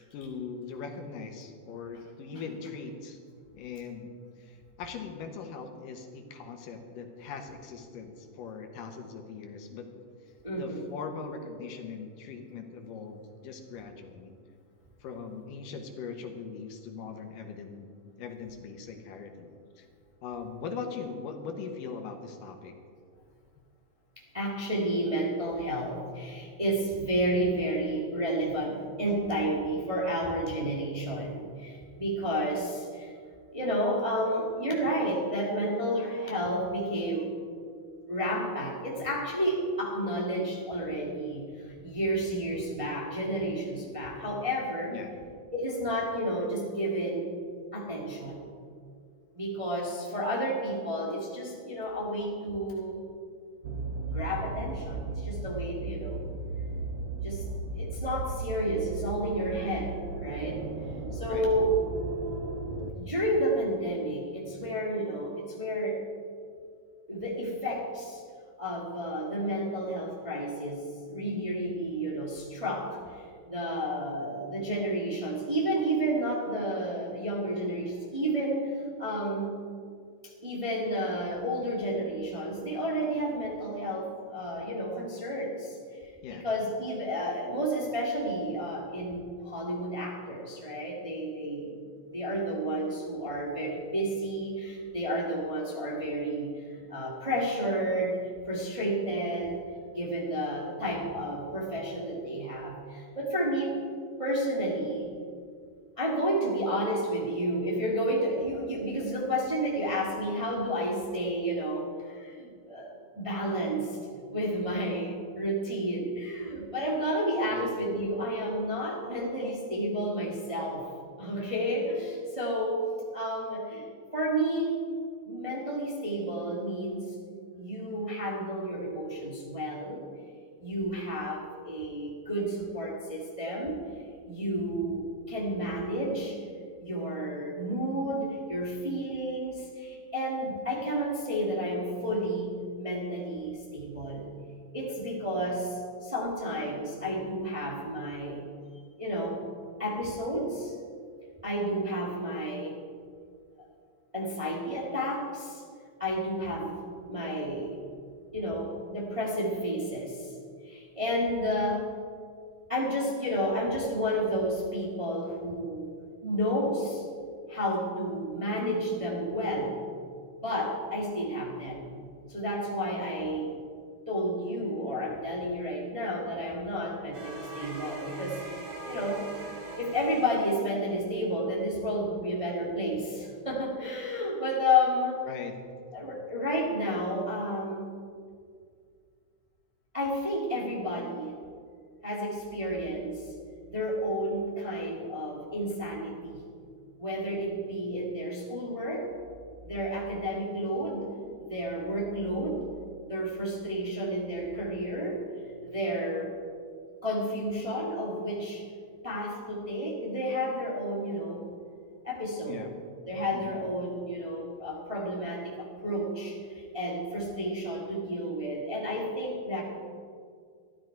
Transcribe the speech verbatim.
to to recognize or to even treat. And actually, mental health is a concept that has existed for thousands of years, but the Mm-hmm. formal recognition and treatment evolved just gradually, from ancient spiritual beliefs to modern evidence evidence-based psychiatry. Um, what about you? What what do you feel about this topic? Actually, mental health is very, very relevant and timely for our generation because, you know, um, you're right that mental health became rampant. It's actually acknowledged already years, years back, generations back. However, Yeah. it is not, you know, just given attention because for other people, it's just, you know, a way to grab attention. It's just a way to, you know, just it's not serious. It's all in your head, right? Right. So during the pandemic, it's where, you know, it's where the effects of uh, the mental health crisis really, really, you know, struck the the generations. Even even not the younger generations, even um even uh, older generations, they already have mental health, uh, you know, concerns Yeah. because even uh, most especially uh, in Hollywood actors, right? They they they are the ones who are very busy. They are the ones who are very uh, pressured, frustrated, given the type of profession that they have. But for me personally, I'm going to be honest with you. If you're going to you, you because the question that you asked me, how do I stay, you know, balanced with my routine? But I'm gonna be Yeah. honest with you. I am not mentally stable myself. Okay, so um, for me, mentally stable means you handle your emotions well. You have a good support system. You can manage your mood, your feelings, and I cannot say that I am fully mentally stable. It's because sometimes I do have my, you know, episodes. I do have my anxiety attacks. I do have my, you know, depressive phases. And uh, I'm just, you know, I'm just one of those people who knows how to manage them well, but I still have them. So that's why I told you, or I'm telling you right now, that I am not mentally stable because, you know, if everybody is mentally stable, then this world would be a better place. But um, Right. r- right now, um, I think everybody has experienced their own kind of insanity, whether it be in their schoolwork, their academic load, their workload, their frustration in their career, their confusion of which path to take. They had their own, you know, episode. Yeah. They had their Hmm. own, you know, uh, problematic approach and frustration to deal with. And I think that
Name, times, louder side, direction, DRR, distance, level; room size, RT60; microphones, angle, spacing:
voice 1, 0.1-3.2 3.5-9.9 10.2-14.3 15.0-17.9 18.2-19.9 20.2-22.7 44.9-45.1 61.3-61.5 86.2-86.4 117.5-117.7 185.2-185.5 212.5-212.8 213.3-213.6, left 5 dB, 85° left, 4 dB, 2.9 m, -40 dB
voice 2, 10.4-10.8 24.3-33.1 33.5-37.4 38.1-45.0 45.5-47.3 47.7-48.5 49.3-53.0 54.1-56.2 57.2-57.4 57.7-60.6 61.1-61.8 63.0-66.0 67.1-68.2 68.6-73.0 73.5-79.5 80.2-85.8 86.3-91.7 92.1-96.5 96.9-98.2 98.5-99.6 99.9-103.8 104.2-105.1 106.0-114.0 114.3-120.9 121.2-122.8 123.1-123.9 124.1-124.8 125.2-127.1 127.5-130.0 130.6-133.8 134.3-136.4 136.8-144.3 144.7-148.4 149.0-149.4 149.8-150.7 151.4-152.8 154.1-155.6 156.0-156.8 157.1-157.8 158.3-160.3 160.6-161.9 162.7-165.9 166.2-167.0 167.5-169.8 170.4-171.9 172.3-173.5 174.1-178.4 178.9-179.3 179.8-185.2 185.9-187.9 189.9-191.4 192.0-193.3 193.7-196.4 197.0-199.1 199.6-201.1 201.4-202.6 203.1-205.2 205.6-206.4 207.0-208.6 209.0-211.5 212.0-212.6 213.1-219.6, equal, 15° right, -3 dB, 1.1 m, -31 dB
sound 1, 53.6-62.9, right 3 dB, 70° right, 1.6 m, -35 dB
sound 2, 177.1-181.1, right 2 dB, 50° right, 3.2 m, -42 dB
13.0 x 13.0 x 4.6 m, 2.1 s
omnidirectional pair, 3.8 m